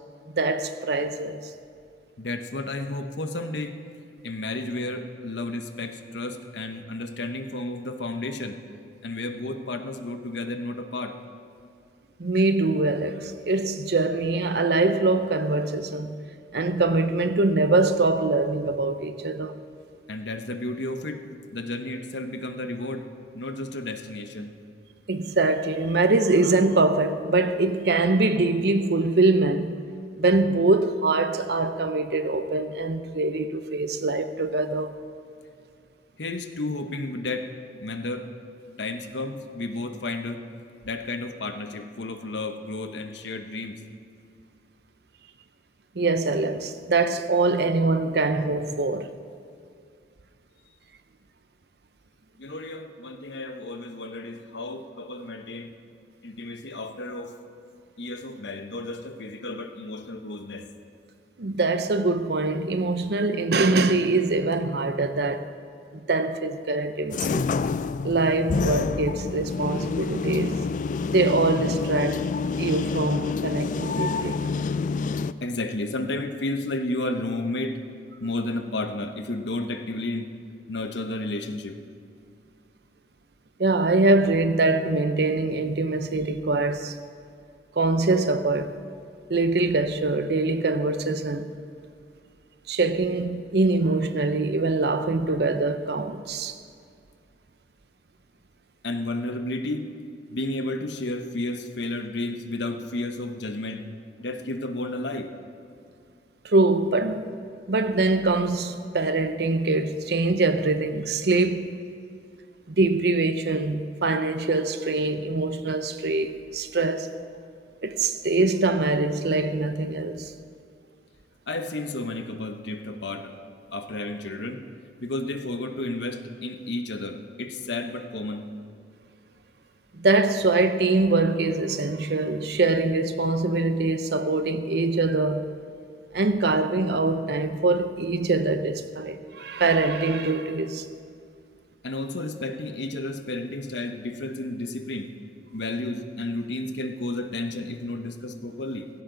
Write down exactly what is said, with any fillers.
That's priceless. That's what I hope for someday. A marriage where love, respect, trust, and understanding form the foundation, and where both partners grow together, not apart. Me too, Alex. It's journey, a lifelong conversation, and commitment to never stop learning about each other. And that's the beauty of it. The journey itself becomes the reward, not just a destination. Exactly. Marriage isn't perfect, but it can be deeply fulfillment when both hearts are committed, open, and ready to face life together. Here is too hoping that when the times comes, we both find a, that kind of partnership full of love, growth, and shared dreams. Yes, Alex. That's all anyone can hope for. You know, Ria, one thing I have always wondered is how couples maintain intimacy after of years of marriage, not just a physical but emotional closeness. That's a good point. Emotional intimacy is even harder than, than physical intimacy. Life, work, kids, responsibilities, they all distract you from connecting deeply. Exactly. Sometimes it feels like you are roommate more than a partner if you don't actively nurture the relationship. Yeah, I have read that maintaining intimacy requires conscious effort, little gesture, daily conversation, checking in emotionally, even laughing together counts. And vulnerability, being able to share fears, failure, dreams without fears of judgment, that keeps the bond alive. True, but but then comes parenting kids, change everything. Sleep deprivation, financial strain, emotional stra- stress. It stays the marriage like nothing else. I've seen so many couples drift apart after having children because they forgot to invest in each other. It's sad but common. That's why teamwork is essential. Sharing responsibilities, supporting each other, and carving out time for each other despite parenting duties. And also respecting each other's parenting style, difference in discipline, values, and routines can cause a tension if not discussed properly.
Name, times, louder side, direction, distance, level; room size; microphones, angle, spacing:
voice 1, 0.3-1.4 12.2-16.2 16.5-19.6 25.1-29.7 30.2-35.0 46.0-49.1 61.4-65.5 65.9-67.5 68.0-70.6 71.0-72.3 72.6-74.4 83.6-87.0 87.8-88.7 89.3-91.5 92.7-96.6 106.4-107.3 107.7-111.7 112.7-117.1 117.8-120.3 130.0-135.4 136.1-140.8, right 3 dB, 65° right, 0.7 m, -23 dB
voice 2, 2.2-3.8 4.2-8.6 9.0-11.2 20.1-21.3 21.5-23.0 23.3-24.5 36.2-37.5 37.8-38.3 38.8-40.4 40.8-43.8 52.4-55.7 56.2-57.3 58.0-60.7 75.4-77.8 78.2-80.3 80.7-81.8 98.8-99.9 100.3-103.9 104.2-105.3 121.5-123.3 123.7-124.6 125.0-128.4 141.8-145.1 145.5-148.9, left 2 dB, 80° left, 1.0 m, -32 dB
sound 1, 67.1-75.3, left 4 dB, 45° left, 0.3 m, -27 dB
17.0 x 15.5 x 3.9 m
head